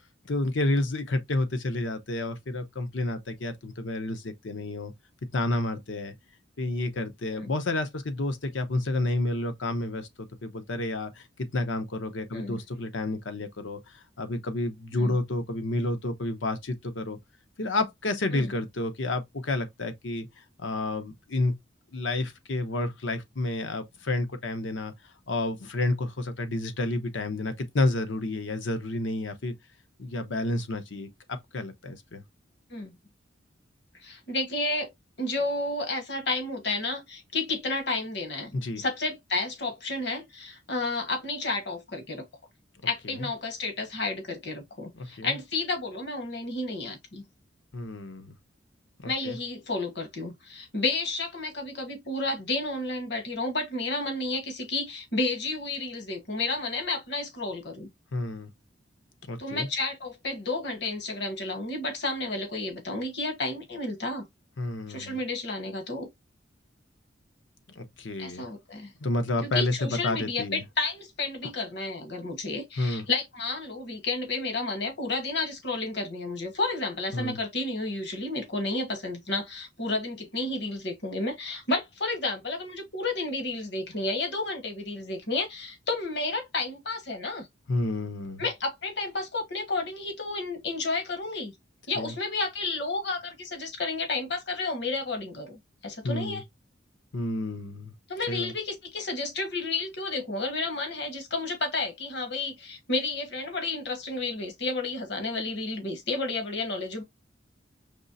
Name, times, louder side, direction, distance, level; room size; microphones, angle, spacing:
voice 1, 0.2-4.9 5.3-6.1 6.6-10.1 10.4-17.2 17.6-20.3 20.6-21.6 21.9-24.9 25.3-29.5 30.0-32.2 38.5-38.8 43.2-43.3 44.9-45.4 47.7-48.3 49.0-49.4 58.1-58.5 59.3-59.7 64.6-65.2 67.8-68.5 69.0-70.6 72.8-73.1 77.1-77.4 87.7-88.5 92.0-92.1 96.0-96.4 97.1-97.9 98.3-98.5, left 2 dB, 90° left, 0.8 m, -30 dB
voice 2, 34.0-34.9 35.2-42.2 42.8-47.2 49.0-57.9 59.4-64.2 64.9-66.1 68.2-68.9 69.4-87.5 88.4-91.5 91.9-96.4 98.1-107.0, left 3 dB, 60° left, 1.3 m, -31 dB
5.3 x 3.2 x 2.6 m
head